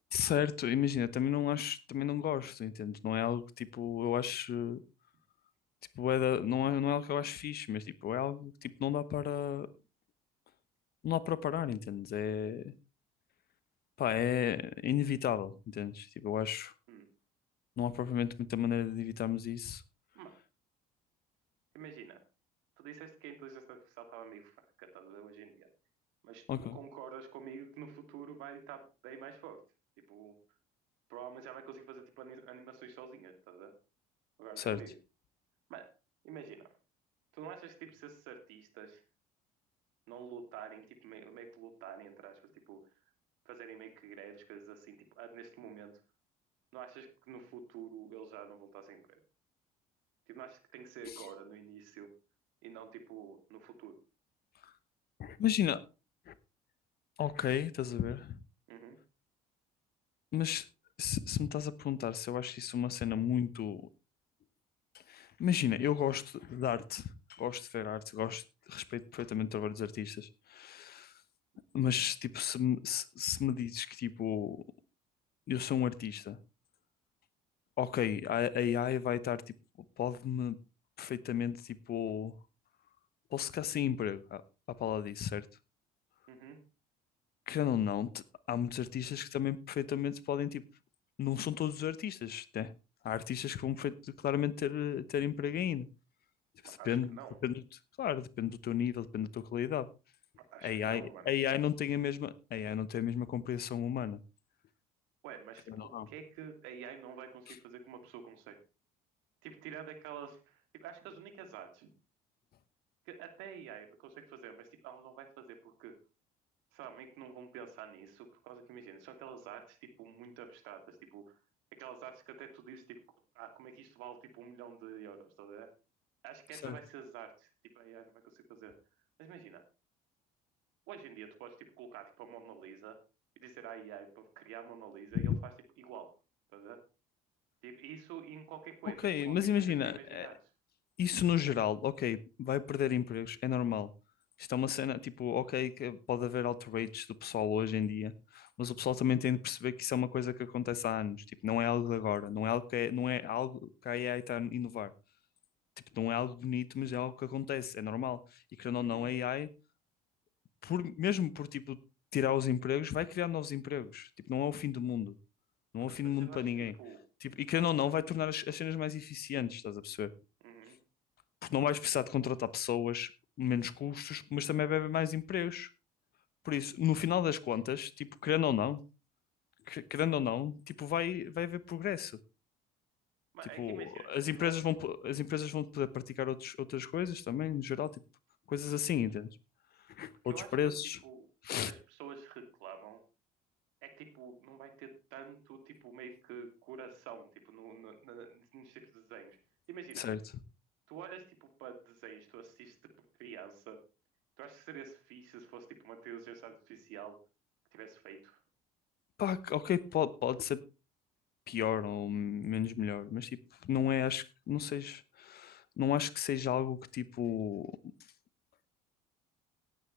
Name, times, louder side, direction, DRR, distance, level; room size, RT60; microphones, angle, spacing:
voice 1, 0.1-4.8 6.0-9.7 11.0-12.7 14.0-16.7 17.8-19.8 26.5-26.8 34.6-34.8 51.1-51.2 55.2-55.8 56.3-56.4 57.2-58.4 60.3-60.7 61.0-63.8 65.1-68.4 68.7-71.1 71.7-74.6 75.5-76.4 77.8-79.4 80.0-80.6 81.0-82.3 83.3-84.4 84.8-85.5 87.5-90.6 91.2-92.7 93.0-95.9 96.6-97.5 98.0-99.9 100.6-104.2 105.7-106.1 126.6-126.8 135.2-135.4 139.0-140.3 141.0-143.9 144.5-154.9 155.9-158.2 158.6-159.5 160.6-161.8 162.1-165.1 165.7-166.7 167.2-170.1 171.4-173.1 173.4-175.7 176.4-178.8 179.7-182.1 183.6-187.9 188.5-189.3 189.9-191.0 191.4-191.7 199.9-200.2 209.2-210.6 211.5-213.3 213.6-217.7, left 10 dB, 50° left, 16 dB, 1.1 m, -33 dB
voice 2, 21.7-22.2 22.8-25.7 26.2-29.6 30.1-30.4 31.1-33.7 34.4-34.9 35.7-35.9 36.2-36.7 37.3-39.0 40.1-42.8 43.4-46.0 46.7-49.2 50.3-52.1 52.6-54.0 58.7-59.0 86.3-86.6 96.6-97.4 100.5-101.3 105.2-108.6 109.4-111.9 113.1-115.9 116.7-121.3 121.8-123.0 123.3-125.7 126.2-127.5 127.7-128.7 129.2-129.6 130.9-133.0 133.4-135.5 135.8-136.1 136.5-136.8 137.6-140.3 158.7-159.1 165.8-167.0 170.4-170.8 183.3-184.5 188.8-188.9 190.2-190.6 191.0-193.0 193.8-199.4 199.7-200.1 200.9-202.8 203.2-203.8 204.4-207.2 207.7-208.4, right 8 dB, 70° right, 5 dB, 2.9 m, -49 dB
17.0 x 8.9 x 3.4 m, 0.30 s
hypercardioid pair, 60°, 21 cm